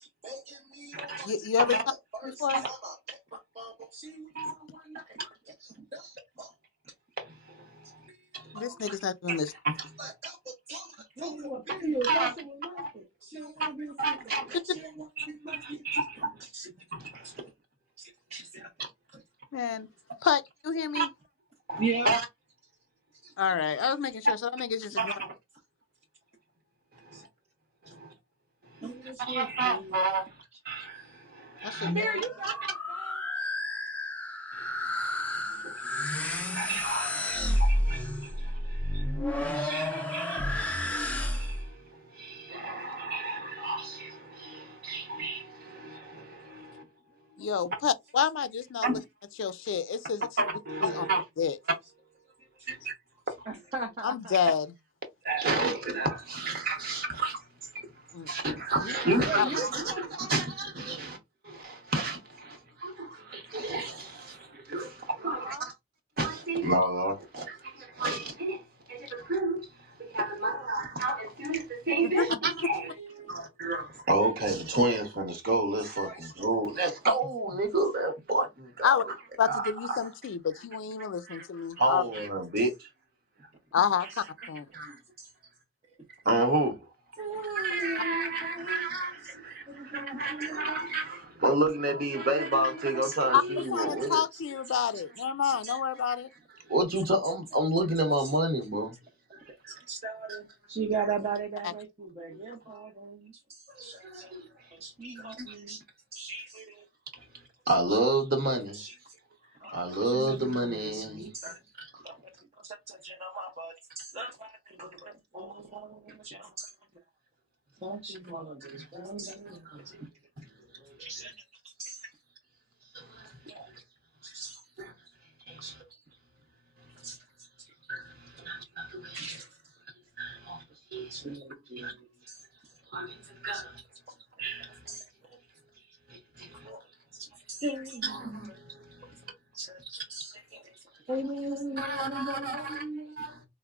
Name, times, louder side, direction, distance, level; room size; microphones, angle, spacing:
voice 1, 0.0-1.4 1.7-5.3 5.6-6.5 6.8-6.9 8.1-9.0 10.0-16.7 17.2-17.3 18.0-18.7 19.1-19.2 20.2-20.3 21.8-22.1 23.2-23.3 23.9-24.0 27.1-27.2 27.9-28.0 28.8-30.0 31.8-33.2 47.3-47.5 52.4-52.7 53.5-54.5 58.3-58.5 59.2-61.2 63.5-63.6 65.2-65.7 70.4-70.7 72.8-73.4 74.2-74.3 75.8-76.5 84.1-84.6 85.2-85.3 85.9-86.0 87.2-88.9 89.2-89.3 89.7-90.9 91.5-94.4 95.2-95.8 98.2-98.4 99.5-104.3 104.7-105.8 106.1-106.9 107.2-107.3 107.9-108.0 108.7-111.6 112.0-112.2 112.6-116.7 117.8-120.1 121.0-122.1 123.5-123.6 124.2-124.6 125.6-125.7 127.0-127.2 129.1-129.6 131.1-132.0 132.3-132.4 133.2-133.7 134.1-134.2 134.9-135.4 136.5-136.8 137.1-138.3 139.0-139.2 139.5-143.4, right 3 dB, 35° right, 0.6 m, -39 dB
voice 2, 1.2-1.8 2.4-2.6 8.5-9.5 19.5-19.9 20.2-21.1 23.4-25.1 31.6-31.9 47.4-49.0 49.4-50.3 50.8-51.0 51.4-51.6 54.0-54.7 58.1-58.3 58.8-59.5 72.0-72.2 78.8-79.0 79.4-82.0 83.7-84.7 93.3-96.3, left 7 dB, 75° left, 0.3 m, -29 dB
voice 3, 14.0-14.6 15.2-16.2 16.9-17.2 18.8-18.9 20.9-21.1 21.7-22.2 25.0-25.3 28.0-28.1 29.2-30.2 30.7-31.0 31.4-31.9 32.4-32.5 35.6-35.8 36.2-38.1 38.9-39.0 39.5-40.8 41.4-41.6 42.2-46.7 48.8-49.0 50.4-51.2 52.7-52.9 55.2-57.4 58.3-61.2 61.5-64.4 64.7-65.7 66.2-68.6 68.9-69.6 70.0-72.9 73.3-79.1 79.4-80.1 81.3-81.4 81.8-82.7 84.0-84.1 84.7-84.9 86.2-86.8 87.5-89.6 89.9-94.2 96.7-98.9 104.0-104.4 107.7-108.8 109.7-111.3 123.1-123.2 123.5-123.6 127.9-128.1 128.4-129.3 130.2-130.6 130.9-131.1 131.8-131.9 132.9-133.1 133.4-133.7 134.4-134.7 136.4-136.5 138.0-138.5 141.8-142.8 143.2-143.3, right 2 dB, 50° right, 1.0 m, -30 dB
sound 1, 31.6-41.7, left 1 dB, 10° left, 0.4 m, -31 dB
4.5 x 2.1 x 2.3 m
head